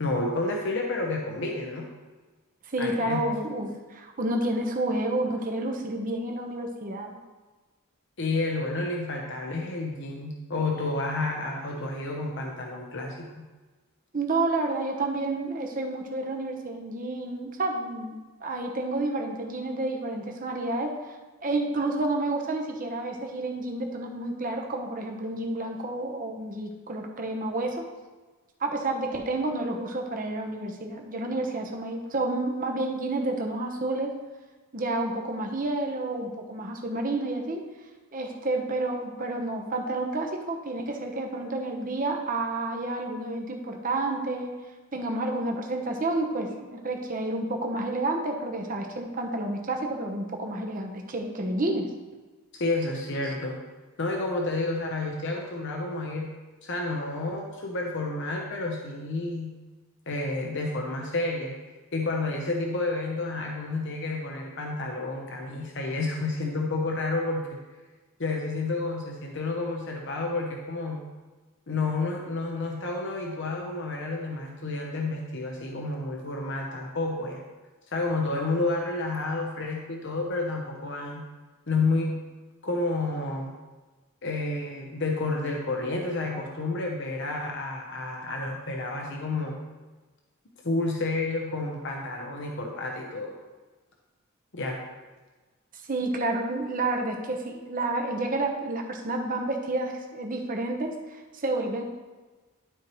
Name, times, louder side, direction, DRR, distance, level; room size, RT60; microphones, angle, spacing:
voice 1, 0.0-1.9 2.8-3.2 8.2-13.4 52.5-53.6 54.0-56.3 56.6-59.5 60.1-61.5 61.9-67.4 68.2-71.1 71.7-77.4 77.9-81.2 81.7-82.2 82.6-83.5 84.2-89.6 90.6-93.4 94.5-94.8, left 2 dB, 55° left, 0 dB, 0.9 m, -30 dB
voice 2, 2.7-7.2 14.1-18.1 18.4-20.9 21.4-27.8 28.6-34.1 34.7-37.6 38.1-44.5 44.9-51.9 95.9-101.8, right 2 dB, 40° right, 2 dB, 0.9 m, -30 dB
12.0 x 4.6 x 3.1 m, 1.3 s
head